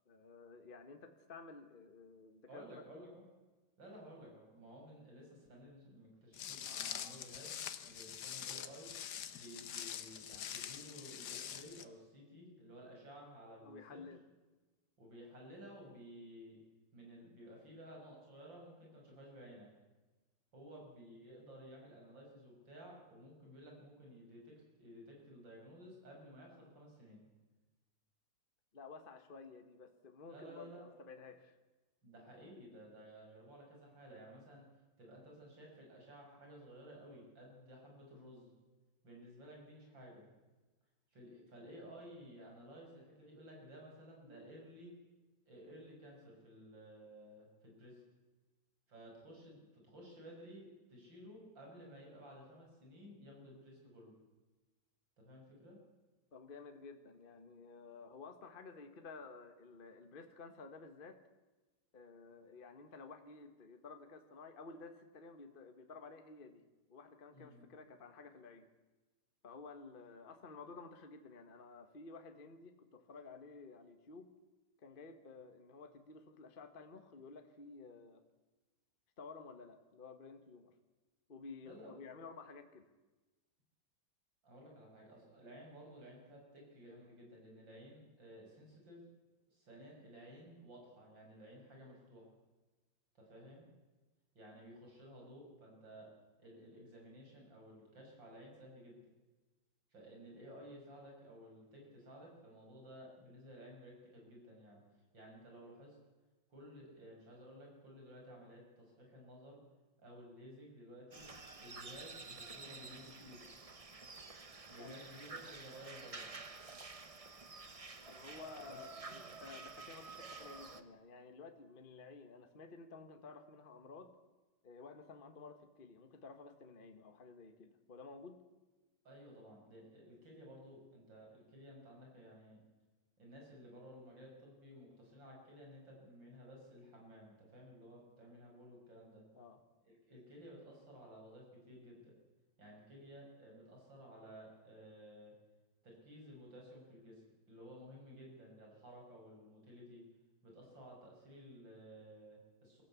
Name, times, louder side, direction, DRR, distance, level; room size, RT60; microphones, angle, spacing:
voice 1, 0.1-3.0 13.6-14.2 28.7-31.5 44.3-44.5 56.3-61.2 61.9-66.6 66.9-68.7 69.4-74.3 74.8-78.2 79.2-80.7 81.3-82.9 114.8-115.0 118.1-124.1 124.6-128.4 139.3-139.6, left 4 dB, 30° left, 7 dB, 1.4 m, -53 dB
voice 2, 2.5-3.2 3.8-8.9 9.3-14.1 15.0-16.6 16.9-19.7 20.5-27.2 30.3-30.9 32.0-34.7 35.0-38.5 39.0-40.3 41.1-44.9 45.5-48.0 48.9-54.1 55.2-55.8 67.3-67.7 81.6-82.0 84.4-89.1 89.5-92.3 93.1-93.7 94.3-96.1 96.4-99.0 99.9-104.8 105.1-106.0 106.5-109.6 110.0-111.3 111.6-113.5 114.7-116.3 118.7-118.8 119.1-119.2 129.0-132.6 133.2-139.2 139.8-142.1 142.6-145.3 145.8-150.0 150.4-152.8, equal, 75° right, -1 dB, 6.7 m, -55 dB
Walk footsteps, 6.3-11.8, left 9 dB, 60° left, 1.5 m, -45 dB
sound 1, 111.1-120.8, right 3 dB, 25° right, 0.8 m, -50 dB
22.0 x 15.0 x 8.3 m, 1.2 s
omnidirectional pair, 2.0 m